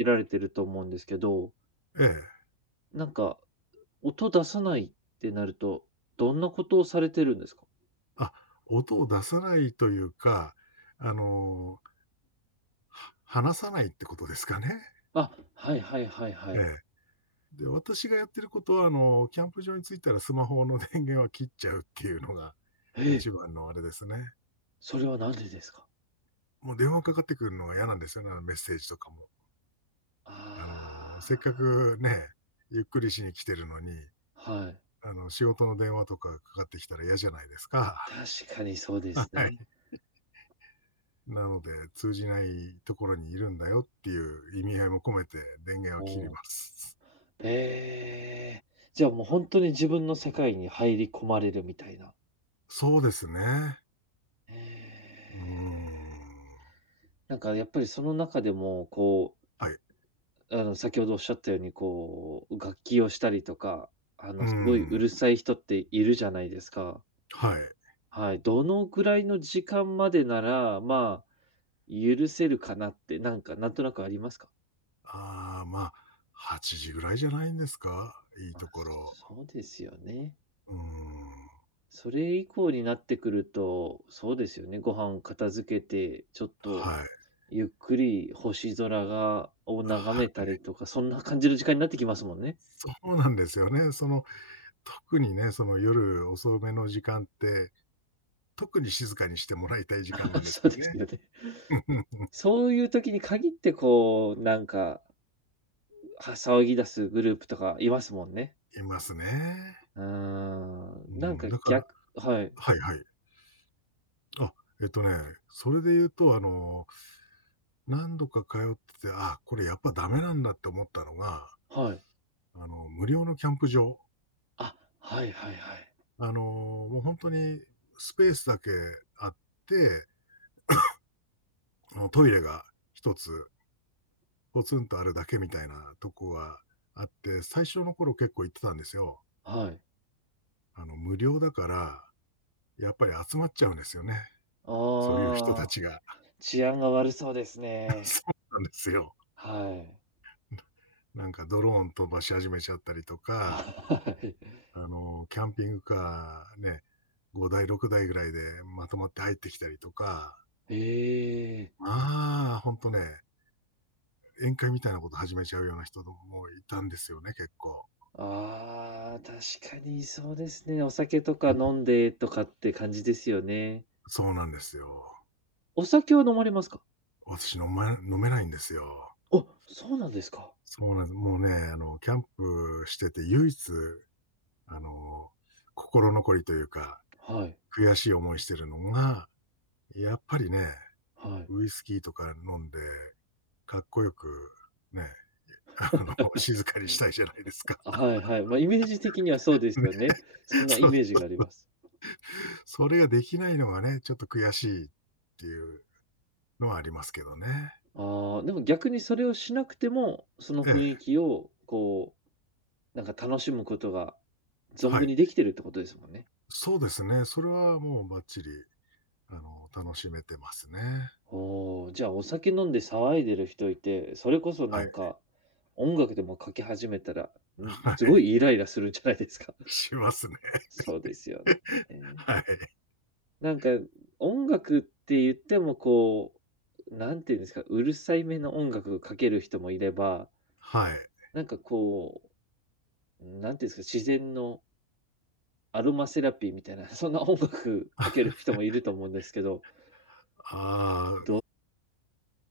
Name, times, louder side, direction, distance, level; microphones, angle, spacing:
voice 1, 0.0-1.5 2.9-3.4 4.0-4.9 5.2-5.8 6.2-7.5 15.2-16.6 22.9-23.3 24.8-25.7 30.3-31.3 34.4-34.8 38.1-39.6 46.0-46.3 47.4-48.6 49.0-52.1 54.5-55.6 57.3-59.3 60.5-63.9 64.2-67.0 68.1-71.2 71.9-74.4 78.5-78.7 79.3-80.3 81.9-86.9 87.5-92.6 100.1-101.1 101.4-101.7 102.4-105.0 105.9-108.5 110.0-111.8 112.2-112.6 121.7-122.0 124.6-124.7 125.0-125.8 139.5-139.8 144.7-145.6 146.4-148.1 149.4-149.9 153.5-154.6 160.7-161.7 168.2-173.8 175.8-176.8 179.3-180.5 187.2-187.5 191.2-191.5 195.7-196.4 197.9-200.1 200.6-201.4 207.9-212.1 212.9-214.1 214.7-216.2 221.3-225.1 225.8-227.3 227.6-229.4 230.9-231.5 232.0-232.2 233.4-233.9 234.2-236.3 236.9-240.3 241.3-242.2 243.2-244.6 245.7-249.6 251.3-251.4, right 1 dB, 55° right, 4.2 m, -28 dB
voice 2, 1.9-2.4 8.2-8.4 8.7-10.5 11.0-11.8 12.9-14.9 16.5-16.8 17.5-22.5 23.2-24.3 26.6-29.2 30.6-32.3 32.7-34.1 35.0-38.1 39.1-39.5 40.3-40.4 41.3-46.9 52.7-53.8 55.3-56.6 59.6-59.8 64.4-65.0 67.3-67.7 75.0-75.9 76.4-79.3 80.7-81.5 86.6-87.2 89.8-90.6 92.8-97.7 98.6-101.0 101.7-102.3 108.7-109.8 111.1-111.8 112.6-113.0 114.3-114.5 114.8-117.2 117.9-118.8 119.0-121.5 122.5-124.0 126.2-127.6 128.0-129.3 129.7-130.0 130.7-131.0 131.9-132.6 133.0-133.5 134.5-136.6 137.0-139.2 140.8-142.1 142.8-144.3 145.1-146.2 147.9-148.2 148.5-149.1 150.2-150.6 151.1-153.7 154.7-156.8 157.3-160.4 161.8-163.2 164.4-167.8 171.4-171.8 174.1-175.2 177.3-179.1 180.8-184.0 184.7-185.3 185.8-187.0 187.7-189.2 189.9-190.9 191.5-193.1 193.7-194.5 194.9-195.2 195.7-198.0 199.0-199.1 199.8-200.2 200.5-201.2 202.0-204.9 205.4-205.8 206.6-207.8 210.6-210.9 214.8-215.1 216.5-218.6 219.3-221.1 224.7-224.9 227.6-228.1 229.7-230.9 231.5-232.7 240.6-241.1 248.0-248.3 250.1-251.4, equal, 15° left, 5.1 m, -29 dB
omnidirectional pair, 1.6 m